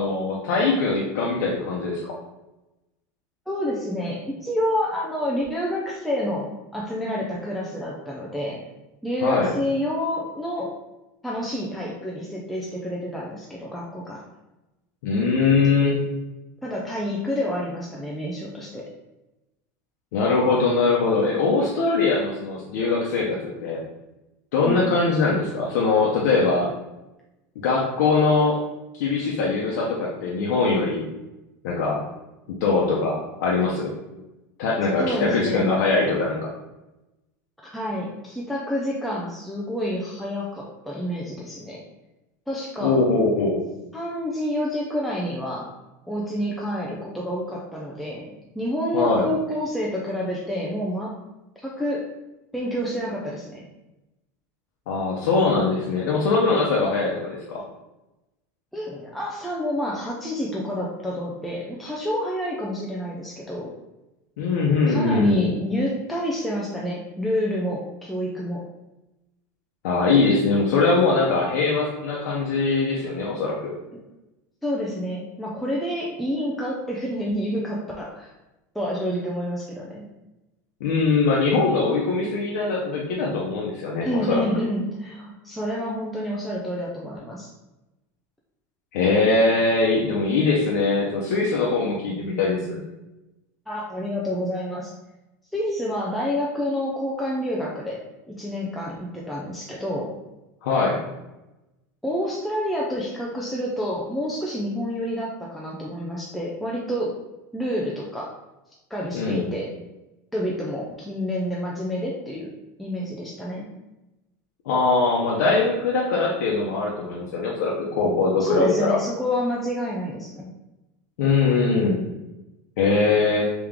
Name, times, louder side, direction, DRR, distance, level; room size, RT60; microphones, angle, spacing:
voice 1, 0.0-2.1 9.2-9.5 15.0-16.1 20.1-23.8 24.5-26.7 27.6-28.6 28.9-31.1 31.6-32.0 32.6-33.9 34.6-36.5 42.8-43.6 48.9-49.3 54.9-57.6 64.4-65.5 69.8-73.7 80.8-84.4 88.9-92.8 100.6-101.0 109.1-109.5 114.7-119.0 121.2-122.0 122.8-123.5, left 3 dB, 75° left, -3 dB, 0.7 m, -22 dB
voice 2, 3.5-6.5 6.7-8.6 9.0-10.7 11.2-14.2 16.6-18.9 24.6-24.9 35.0-35.7 37.7-41.8 42.5-43.0 43.9-45.7 46.1-48.3 48.6-51.2 51.6-52.1 52.5-53.6 58.7-63.7 64.9-68.6 73.6-73.7 74.6-78.3 78.7-80.0 84.0-87.5 93.7-94.9 95.5-98.0 98.3-100.1 102.0-107.1 107.5-108.3 108.9-109.7 110.3-112.5 112.8-113.6 118.4-120.5, equal, ahead, -5 dB, 0.3 m, -28 dB
3.5 x 3.0 x 3.5 m, 0.99 s
supercardioid pair, 175°, 9 cm